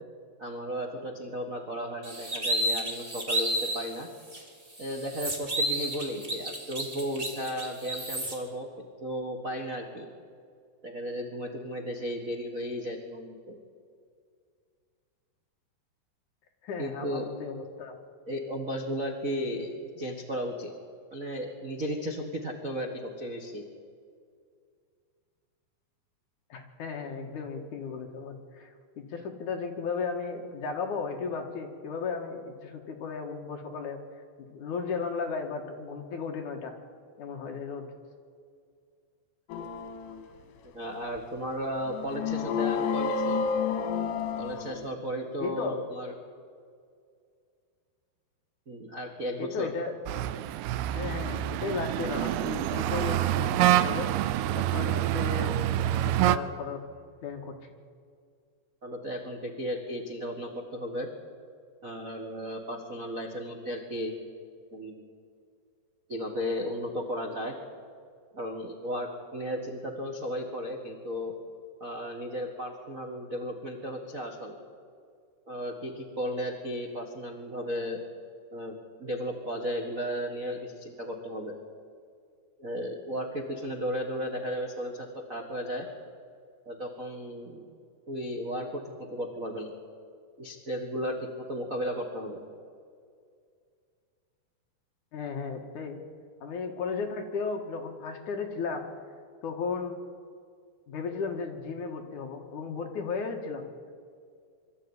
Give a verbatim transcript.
আমারও এতটা চিন্তা-ভাবনা করা হয় না। দেখা যায় যে আমিও সকালে উঠতে পারি না। এ দেখা যায় প্রত্যেকদিনই বলি যে আজকে উঠবো, উইঠা ব্যায়াম-ট্যায়াম করবো। কিন্তু পারি না আরকি। দেখা যায় যে ঘুমাইতে, ঘুমাইতে সেই দেরি হয়েই যায় তোমার মতো। হ্যাঁ, কিন্তু আমারও তো এই অবস্থা। এই অভ্যাসগুলো আরকি চেঞ্জ করা উচিত। মানে নিজের ইচ্ছা শক্তি থাকতে হবে আরকি সবচেয়ে বেশি। হ্যাঁ, হ্যাঁ, একদমই ঠিকই বলেছো। আমার ইচ্ছা শক্তিটা যে কিভাবে আমি জাগাবো এটাই ভাবছি। কিভাবে আমি ইচ্ছা শক্তি করে উঠবো সকালে। রোজ অ্যালার্ম লাগাই, বাট ঘুম থেকে উঠি নয়টা। এমন হয়ে যায় রোজ। আ আর তোমার আ কলেজ শেষ হতে আর কয় বছর? কলেজ শেষ হওয়ার পরেই তো এই তো তোমার উম আর কি এক এই তো বছর? এটা হ্যাঁ, হ্যাঁ, এটাই লাস্ট ইয়ার আমার। এরপরে শেষ হয়ে যাবে। তারপরে হচ্ছে যে মাস্টার্স করার প্ল্যান করছি। তাহলে তো এখন থেকেই আরকি চিন্তা ভাবনা করতে হবে। আর পার্সোনাল লাইফ এর মধ্যে আরকি উম কিভাবে উন্নত করা যায়। কারণ ওয়ার্ক নিয়ে চিন্তা তো সবাই করে কিন্তু আ নিজের পার্সোনাল ডেভেলপমেন্টটা হচ্ছে আসল। আ কি, কি করলে আরকি পার্সোনাল ভাবে আ ডেভেলপ হওয়া যায় এগুলা নিয়ে বেশি চিন্তা করতে হবে। ওয়ার্কের পিছনে দৌড়ে, দৌড়ে দেখা যাবে শরীর স্বাস্থ্য খারাপ হয়ে যায়। আ তখন ওই ওয়ার্কও ঠিক মতো করতে পারবে না। স্ট্রেস গুলা ঠিক মতো মোকাবেলা করতে হবে। হ্যাঁ, হ্যাঁ, এটাই। আমি কলেজে থাকতেও যখন ফার্স্ট ইয়ারে ছিলাম তখন ভেবেছিলাম যে জিমে ভর্তি হব, এবং ভর্তি হয়েছিলাম।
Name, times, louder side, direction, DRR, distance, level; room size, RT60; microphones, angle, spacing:
voice 1, 0.4-4.1 4.8-8.7 9.0-10.1 10.8-13.6 16.8-17.2 18.3-20.7 21.1-23.6 40.7-43.4 44.4-46.1 48.7-49.7 58.8-61.1 61.8-64.1 64.7-65.0 66.1-67.6 68.3-71.3 71.8-74.5 75.5-78.0 78.5-81.6 82.6-85.9 86.6-87.7 88.1-88.8 89.1-89.7 90.4-92.4, equal, 55° right, 0 dB, 0.9 m, -35 dB
sound 1, 2.0-3.9 4.3-4.4 4.8-8.3, right 1 dB, 15° right, 2.1 m, -31 dB
voice 2, 16.6-18.0 26.5-34.0 34.4-36.7 37.2-37.9 45.4-45.8 49.4-50.0 50.9-54.1 54.5-55.6 56.0-56.9 57.2-57.8 95.1-96.0 96.4-98.8 99.4-100.0 100.9-103.7, left 5 dB, 55° left, 2 dB, 2.7 m, -35 dB
sound 2, 39.5-40.3 41.2-41.3 41.7-44.9, left 5 dB, 85° left, 3.4 m, -30 dB
sound 3, 50.1-56.4, right 13 dB, 80° right, 2.5 m, -27 dB
24.0 x 13.5 x 9.7 m, 2.2 s
omnidirectional pair, 4.7 m